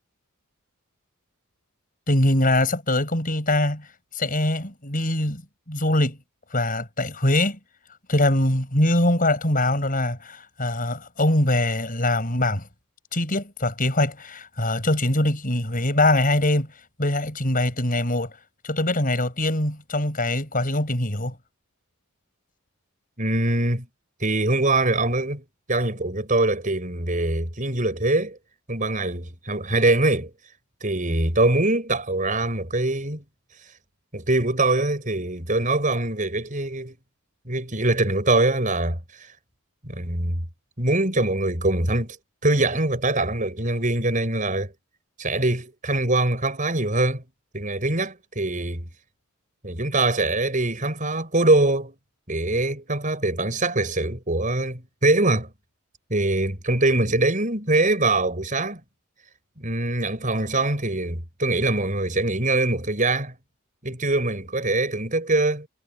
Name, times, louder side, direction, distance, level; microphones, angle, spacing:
voice 1, 2.1-3.9 4.1-5.4 5.7-6.2 6.5-7.6 8.1-12.7 13.1-16.7 17.0-18.4 18.6-21.4, left 1 dB, 40° left, 7.1 m, -23 dB
voice 2, 23.2-23.9 24.2-28.4 28.7-30.3 30.8-33.2 34.1-37.0 37.5-39.0 39.8-40.4 40.8-42.2 42.4-44.7 45.2-47.2 47.5-48.9 49.6-52.0 52.3-55.5 56.1-58.8 59.6-63.4 63.8-65.7, right 2 dB, 35° right, 6.0 m, -23 dB
head